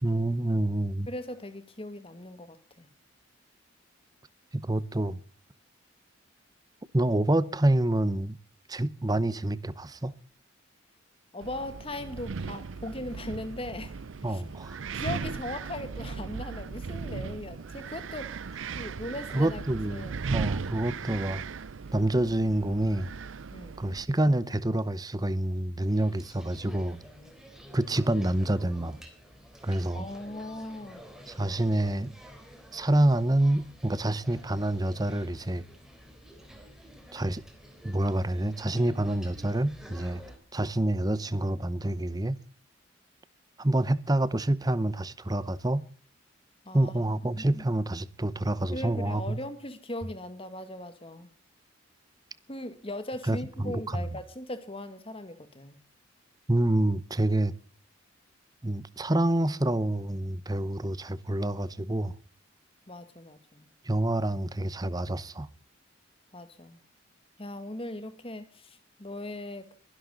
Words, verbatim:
음, 음, 그래서 되게 기억이 남는 것 같아. 음. 그것도, 너 오버타임은 재- 많이 재밌게 봤어? 어바웃 타임도 봐, 보기는 봤는데 어, 기억이 정확하게 또 안 나네. 무슨 내용이었지? 그것도 그 로맨스잖아, 그것도, 그치? 어, 그것도 막, 남자 주인공이 응. 그 시간을 되돌아갈 수가 있는 능력이 있어가지고, 그 집안 남자들만. 그래서 어, 자신의 사랑하는, 그러니까 자신이 반한 여자를 이제, 자, 뭐라 말해야 돼? 자신이 반한 여자를 이제 자신의 여자친구로 만들기 위해 한번 했다가 또 실패하면 다시 돌아가서 아, 성공하고 실패하면 다시 또 돌아가서 그래, 그래. 성공하고 어렴풋이 기억이 난다. 맞아, 맞아. 그 여자 계속 주인공 반복하는 거. 내가 진짜 좋아하는 사람이거든. 음, 되게 음, 사랑스러운 배우로 잘 골라가지고 맞아, 맞아. 영화랑 되게 잘 맞았어. 맞아. 야, 오늘 이렇게 너의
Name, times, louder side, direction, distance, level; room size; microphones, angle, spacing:
voice 1, 0.0-1.1 4.5-5.2 6.9-8.4 8.7-10.1 14.2-14.8 19.3-21.4 21.9-23.1 23.8-27.0 27.7-29.0 29.6-30.1 31.3-32.1 32.7-35.6 37.1-37.4 37.8-40.2 40.5-42.4 43.6-45.8 46.7-49.4 53.3-54.1 56.5-57.5 58.6-62.1 63.8-65.5, right 1 dB, 20° right, 0.8 m, -27 dB
voice 2, 1.1-2.9 11.3-14.4 14.9-18.4 18.8-19.6 19.9-20.2 23.5-23.8 29.9-31.0 46.7-46.9 47.4-47.6 48.7-51.3 52.5-55.8 62.9-63.7 66.3-66.8 67.4-69.8, left 1 dB, 30° left, 2.2 m, -39 dB
Wind, 11.4-24.0, right 5 dB, 70° right, 0.6 m, -37 dB
sound 1, 25.9-40.4, equal, 5° right, 3.5 m, -50 dB
23.0 x 11.5 x 3.9 m
head